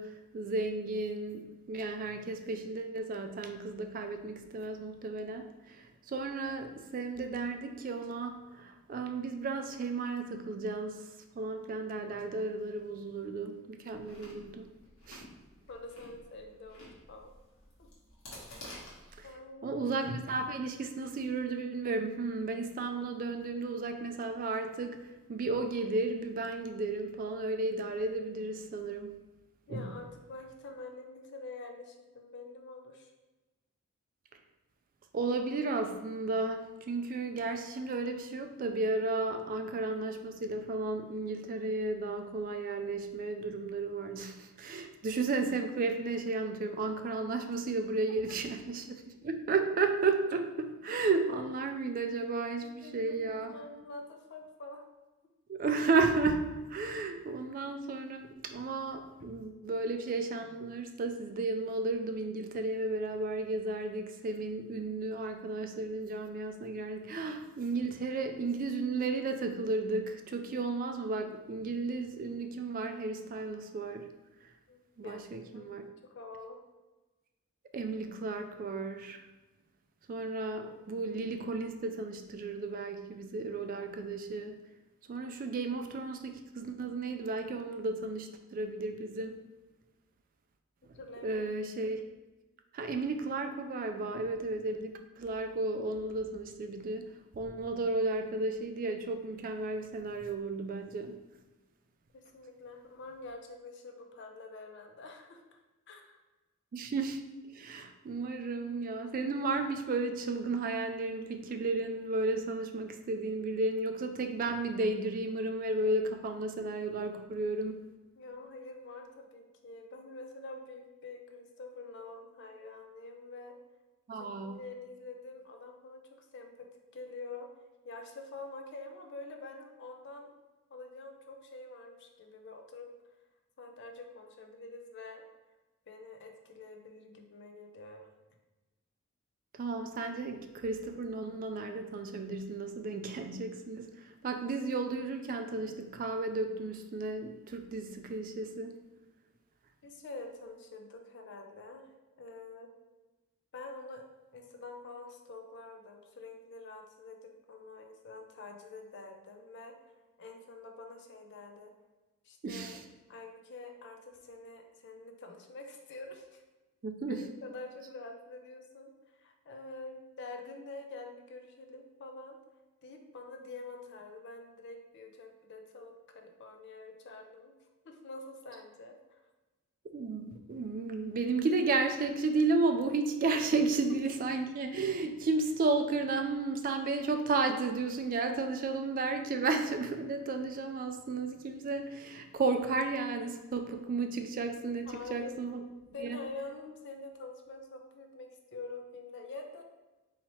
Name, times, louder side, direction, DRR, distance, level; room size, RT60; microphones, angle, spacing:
voice 1, 0.0-11.1 11.4-14.7 15.1-15.3 19.2-19.3 19.6-29.2 29.7-29.9 35.1-53.5 55.5-74.1 75.0-75.9 77.7-79.3 80.1-84.6 85.1-89.4 91.2-92.0 92.7-97.1 97.3-101.2 106.7-107.2 107.5-117.8 124.1-124.6 139.5-148.8 162.4-162.8 166.8-167.2 179.8-195.6 196.0-196.2, right 3 dB, 40° right, 7 dB, 0.3 m, -33 dB
Chewing mastication, 13.9-19.3, left 1 dB, 80° left, 1.2 m, -51 dB
voice 2, 15.7-17.3 17.8-17.9 18.3-18.4 19.2-19.8 29.7-33.1 48.1-48.2 52.6-54.8 59.2-59.3 74.7-75.2 75.5-75.7 76.1-76.6 91.0-91.4 102.1-105.6 105.9-106.2 118.2-123.5 124.2-126.0 126.3-127.5 127.8-130.3 130.7-132.9 133.6-135.2 135.9-138.1 149.8-151.9 152.2-152.7 153.5-154.0 154.3-159.8 160.2-161.7 162.3-162.8 163.1-166.4 167.1-168.9 169.2-172.4 172.8-177.5 177.8-179.2 194.9-195.3 195.9-199.6, left 3 dB, 55° left, 4 dB, 0.5 m, -46 dB
4.2 x 2.8 x 3.0 m, 1.1 s
head